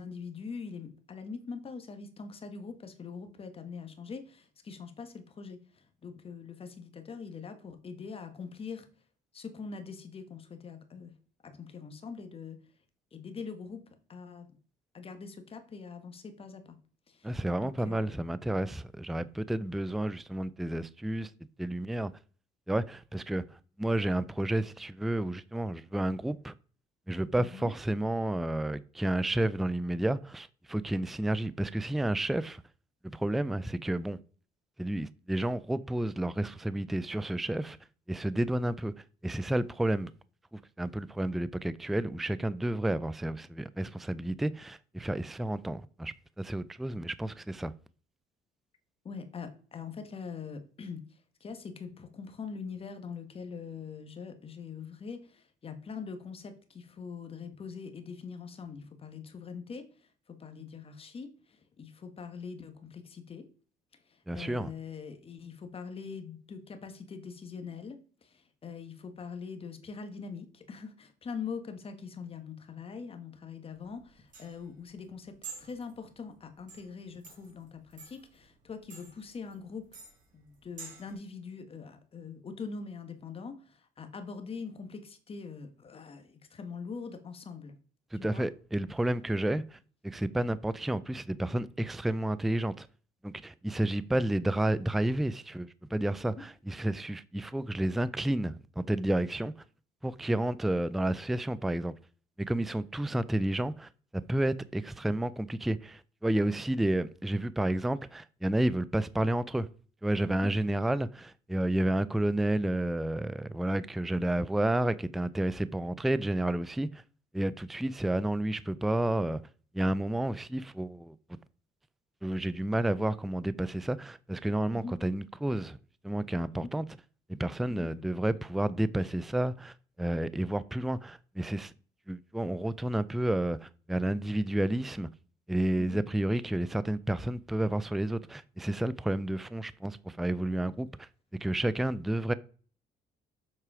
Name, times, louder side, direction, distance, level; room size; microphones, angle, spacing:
voice 1, 0.0-8.9 9.3-11.1 11.4-12.6 13.1-13.8 14.1-14.5 14.9-16.8 17.1-18.1 27.4-27.7 49.0-63.5 64.1-79.9 80.3-87.7 88.1-88.4 96.3-96.4 110.3-110.5 124.7-124.9 126.6-126.7 127.7-127.9 129.0-129.1 135.8-136.0, left 5 dB, 35° left, 1.4 m, -43 dB
voice 2, 17.2-21.3 21.6-22.1 22.7-26.5 27.1-32.6 33.0-34.2 34.8-37.8 38.1-38.9 39.2-40.1 40.5-47.7 64.3-64.7 88.1-89.8 90.0-92.9 93.2-99.5 100.0-101.9 102.4-109.7 110.0-117.0 117.3-119.4 119.7-121.2 122.2-125.8 126.0-126.9 127.3-131.7 132.1-135.1 135.5-141.1 141.4-142.3, right 1 dB, ahead, 0.3 m, -31 dB
metal clanking, 73.7-81.1, right 5 dB, 50° right, 4.4 m, -50 dB
7.5 x 4.8 x 4.8 m
cardioid pair, 110°, 17 cm